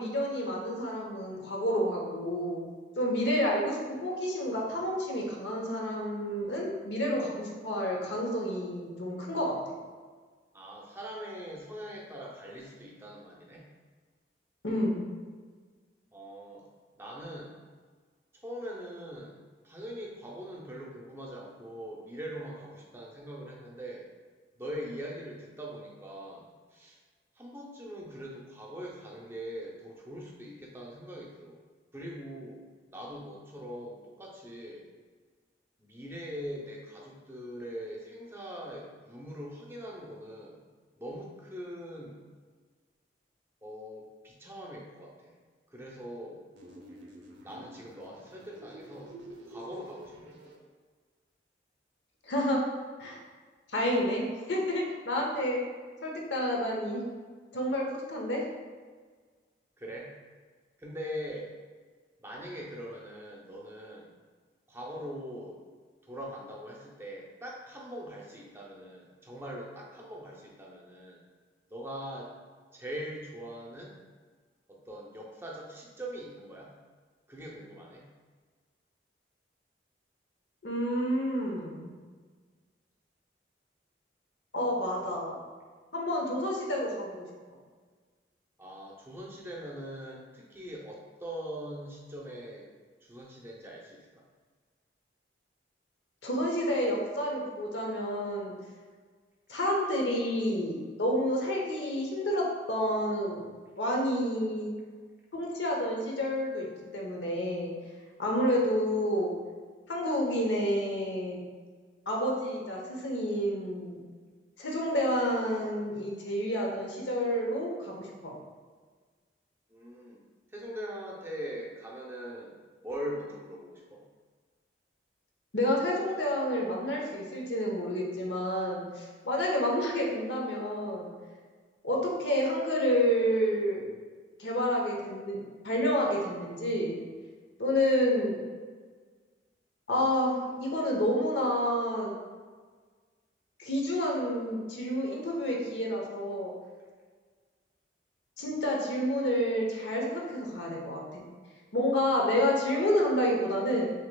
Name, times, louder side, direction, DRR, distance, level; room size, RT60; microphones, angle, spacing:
voice 1, 0.0-2.6 3.0-9.5 14.6-15.1 52.3-52.6 53.0-53.2 53.7-55.6 56.0-57.0 57.5-58.4 80.6-81.9 84.5-85.4 85.9-87.3 96.2-98.6 99.5-103.5 103.8-104.7 105.3-106.7 106.9-107.7 108.2-109.4 109.9-111.4 112.1-114.0 114.6-118.3 125.5-131.1 131.8-133.9 134.4-137.0 137.6-138.4 139.9-142.1 143.6-146.5 148.4-151.3 151.7-153.9, equal, 80° left, -1 dB, 0.9 m, -29 dB
voice 2, 10.5-13.6 16.1-16.7 17.0-17.6 18.4-19.4 19.6-24.1 24.6-27.0 27.4-31.6 31.9-34.8 35.8-40.6 41.0-42.2 43.6-45.3 45.7-46.4 47.4-49.1 49.5-50.4 59.8-60.1 60.8-61.5 62.2-64.1 64.7-65.6 66.1-71.2 71.7-72.3 72.7-73.9 74.7-76.7 77.3-78.1 88.6-92.7 93.0-94.2 119.7-120.2 120.5-122.5 122.8-124.0, equal, 15° right, -3 dB, 0.6 m, -42 dB
sound 1, 46.6-50.6, right 1 dB, 90° right, 0.7 m, -48 dB
6.2 x 2.9 x 2.2 m, 1.5 s
head